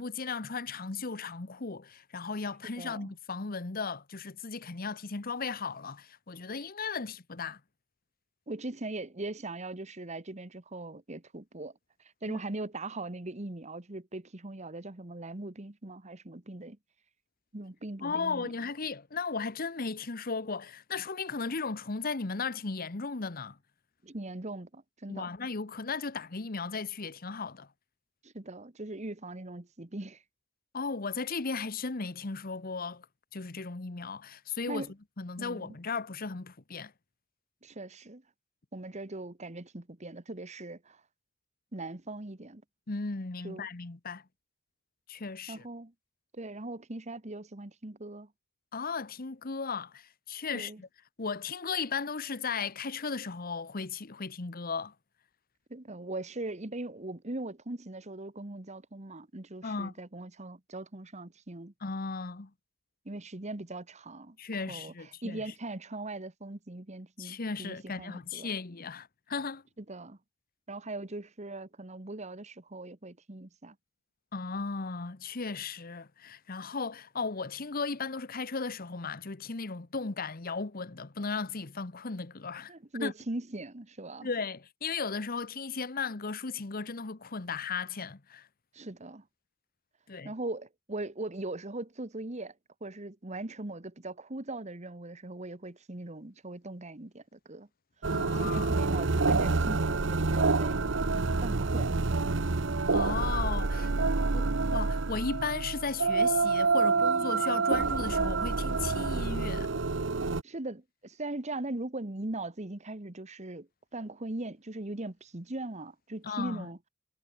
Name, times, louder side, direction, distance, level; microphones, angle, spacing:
voice 1, 0.0-7.6 12.3-12.4 18.0-23.6 25.1-27.7 30.7-33.1 33.3-36.9 42.9-44.2 45.1-45.7 48.7-50.9 51.2-54.9 59.6-59.9 61.8-62.5 64.4-65.4 67.2-69.6 74.3-82.7 83.0-83.1 84.2-88.5 90.1-90.3 98.1-98.7 102.9-109.7 116.2-116.7, left 4 dB, 45° left, 1.0 m, -36 dB
voice 2, 2.6-3.1 8.5-11.7 12.2-16.8 17.5-18.5 24.0-25.3 28.2-30.2 34.7-34.9 35.4-35.8 37.6-38.2 38.7-41.0 41.7-42.6 43.4-43.7 45.5-45.9 46.3-48.3 50.5-50.8 55.7-61.7 63.0-64.4 64.7-64.9 65.2-68.5 69.8-70.2 70.7-73.7 82.7-84.3 88.7-89.2 90.2-92.5 92.8-97.7 98.3-100.8 101.4-102.0 110.2-116.8, right 2 dB, 35° right, 1.4 m, -40 dB
sound 1, 98.0-110.4, right 3 dB, 60° right, 1.0 m, -28 dB
head